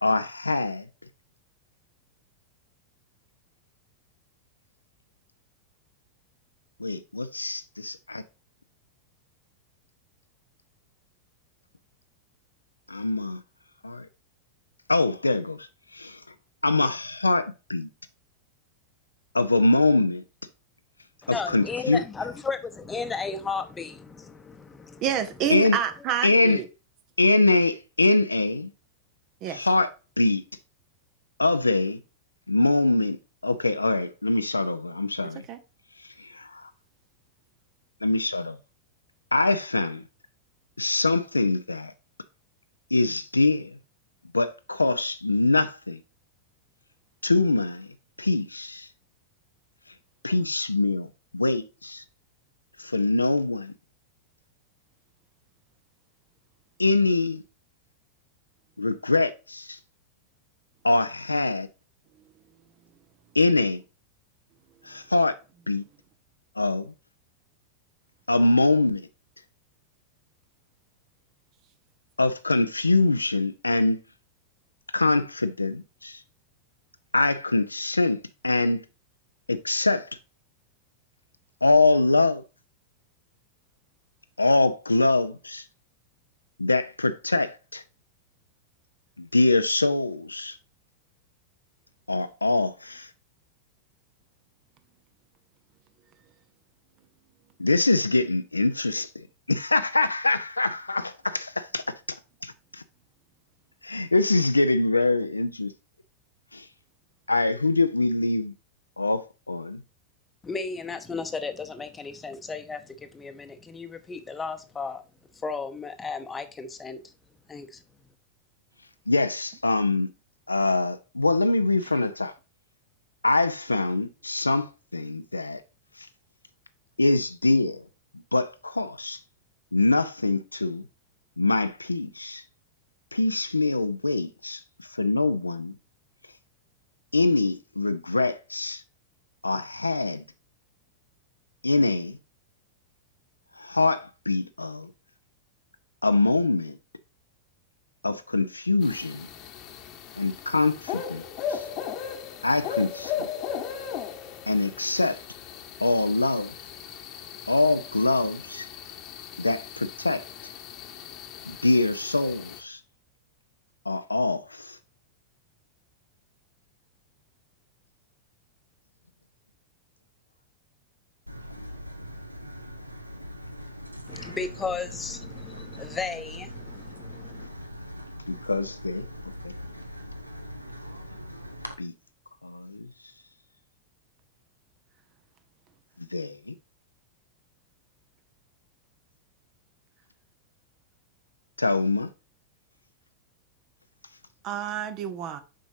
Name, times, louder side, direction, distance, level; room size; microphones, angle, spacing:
voice 1, 0.0-0.9 6.8-8.2 12.9-13.4 13.8-14.1 14.9-15.7 15.9-16.2 16.6-17.9 19.3-20.2 21.3-22.0 25.5-25.8 26.2-26.6 27.2-28.7 29.5-29.9 30.2-30.4 31.4-32.0 32.5-35.4 36.2-36.7 38.0-38.6 39.3-40.0 40.8-41.9 42.9-43.8 44.3-46.0 47.2-47.9 48.2-48.9 50.2-52.0 52.8-53.7 56.8-57.4 58.8-59.8 60.8-61.7 63.3-63.8 64.8-65.3 65.7-65.8 66.6-66.9 68.3-69.1 72.2-74.0 74.9-76.2 77.1-78.8 79.5-80.1 81.6-82.4 84.4-85.6 86.6-87.8 89.2-90.6 92.1-93.1 97.6-101.8 102.4-102.8 103.8-105.7 106.5-106.7 107.3-108.5 109.0-109.8 119.1-120.1 120.5-122.3 123.2-125.6 126.0-126.1 127.0-127.9 128.3-129.2 129.7-130.9 131.4-132.4 133.1-135.8 137.1-138.8 139.4-140.2 141.6-142.2 143.6-144.9 146.0-146.8 148.0-149.3 150.2-151.2 151.5-151.6 152.4-153.3 154.5-155.2 155.8-156.5 157.5-158.7 159.4-160.2 161.4-162.8 163.9-164.8 178.3-179.1 179.4-179.5 181.8-181.9 182.4-182.9 186.0-186.5 191.6-192.1, left 2 dB, 80° left, 0.5 m, -24 dB
voice 2, 21.2-25.0 25.4-25.6 110.4-115.0 115.3-117.1 117.5-117.8 174.1-177.5, left 4 dB, 15° left, 0.9 m, -34 dB
voice 3, 25.0-26.7 29.4-29.6 35.5-35.6 194.4-195.4, right 9 dB, 40° right, 0.9 m, -28 dB
sound 1, 148.8-162.6, left 8 dB, 40° left, 1.1 m, -37 dB
sound 2, 171.3-181.7, equal, 90° right, 0.7 m, -41 dB
7.4 x 5.2 x 2.7 m
figure-of-eight pair, 90°, 0 cm